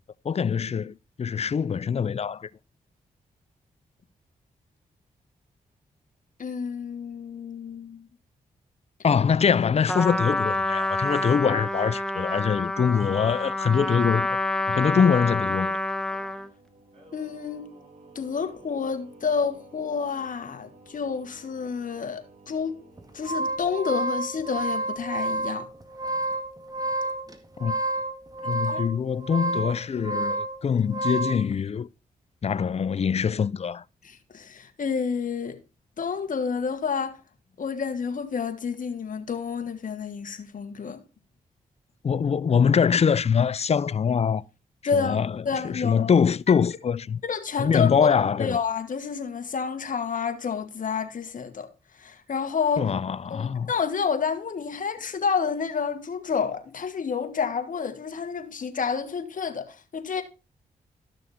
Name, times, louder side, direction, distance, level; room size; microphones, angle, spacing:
voice 1, 0.2-2.5 9.0-14.4 14.7-15.8 27.6-27.8 28.5-31.9 32.4-33.8 42.0-44.4 44.9-47.2 47.6-48.6 52.8-53.7, left 6 dB, 40° left, 0.5 m, -23 dB
voice 2, 6.4-8.1 17.1-17.7 18.2-22.8 23.1-25.7 28.6-28.8 34.0-35.6 36.0-37.2 37.6-41.0 44.8-46.1 46.5-46.6 47.2-48.1 48.4-51.7 52.0-52.9 53.3-60.2, left 6 dB, 60° left, 1.6 m, -29 dB
Trumpet, 9.9-16.5, left 1 dB, 5° left, 1.0 m, -27 dB
Singing, 13.5-23.3, right 2 dB, 40° right, 6.7 m, -53 dB
sound 1, 23.0-31.4, right 2 dB, 25° right, 2.0 m, -30 dB
13.0 x 6.4 x 4.3 m
supercardioid pair, 50°, 16 cm